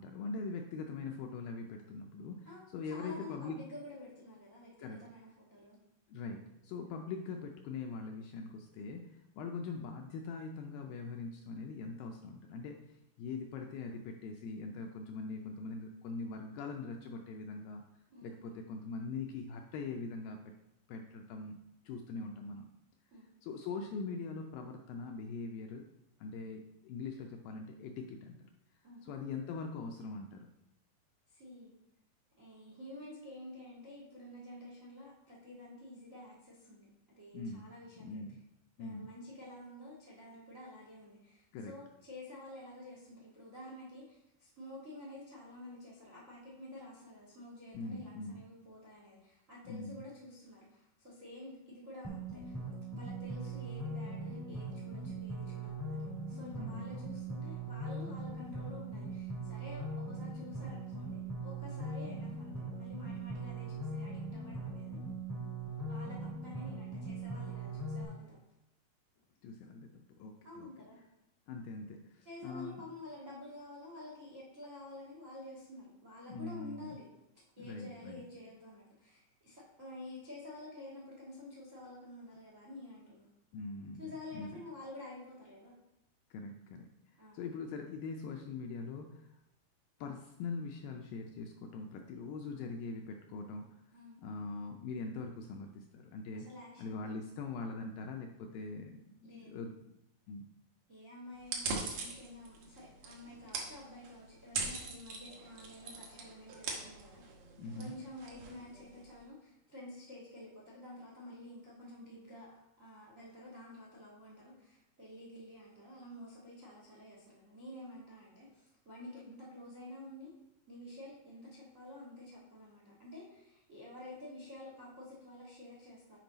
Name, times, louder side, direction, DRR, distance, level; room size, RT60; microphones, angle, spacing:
voice 1, 0.0-3.6 4.8-5.0 6.1-17.8 18.2-20.4 20.9-21.6 21.9-22.7 23.4-25.9 26.2-28.5 29.0-30.5 37.3-37.7 38.0-38.4 38.8-39.1 41.5-41.8 47.7-48.4 49.7-50.0 56.5-56.9 69.4-70.7 71.5-72.8 76.3-77.0 77.6-78.3 83.5-84.6 86.3-89.4 90.0-93.8 94.2-96.5 96.8-100.0 100.3-100.5 107.6-107.9, left 4 dB, 85° left, 3 dB, 2.1 m, -42 dB
voice 2, 2.4-5.8 18.1-18.6 23.1-23.3 28.8-29.1 31.3-31.7 32.4-38.2 38.8-52.6 52.9-65.0 65.8-68.4 70.4-71.0 72.2-77.0 77.6-83.3 84.0-85.7 87.2-87.5 93.9-94.2 96.3-97.2 99.2-99.5 100.9-107.3 107.7-120.3 120.7-126.2, left 1 dB, 90° right, -5 dB, 0.7 m, -50 dB
sound 1, 52.0-68.0, right 2 dB, 15° right, 0.8 m, -40 dB
sound 2, 101.4-109.2, right 4 dB, 65° right, 2.4 m, -42 dB
7.6 x 5.2 x 3.9 m, 0.90 s
omnidirectional pair, 4.6 m